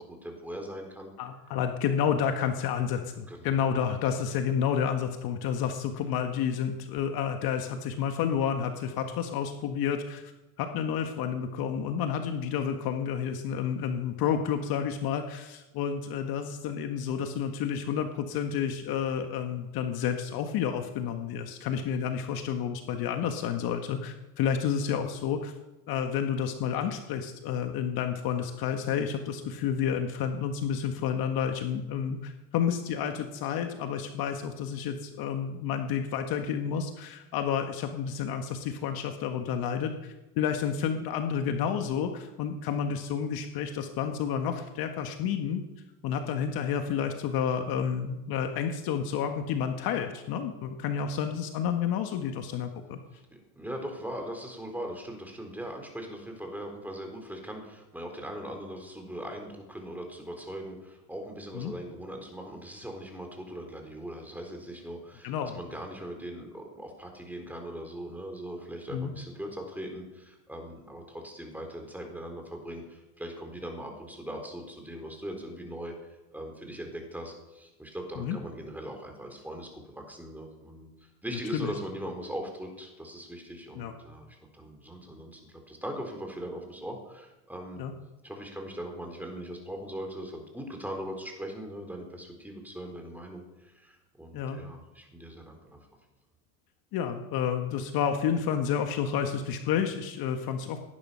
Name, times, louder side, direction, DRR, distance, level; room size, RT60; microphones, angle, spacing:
voice 1, 0.0-1.1 3.3-3.6 53.1-53.2 53.6-75.9 76.3-87.8 88.2-95.8, equal, 5° right, 3 dB, 3.9 m, -40 dB
voice 2, 1.2-10.3 10.6-25.5 25.9-45.6 46.0-53.0 61.5-61.7 65.2-65.6 68.9-69.1 78.2-78.4 81.5-81.7 83.7-83.9 87.8-87.9 94.3-94.6 96.9-100.8, left 8 dB, 50° left, 6 dB, 1.7 m, -30 dB
18.0 x 11.0 x 5.8 m, 1.0 s
supercardioid pair, 110°, 46 cm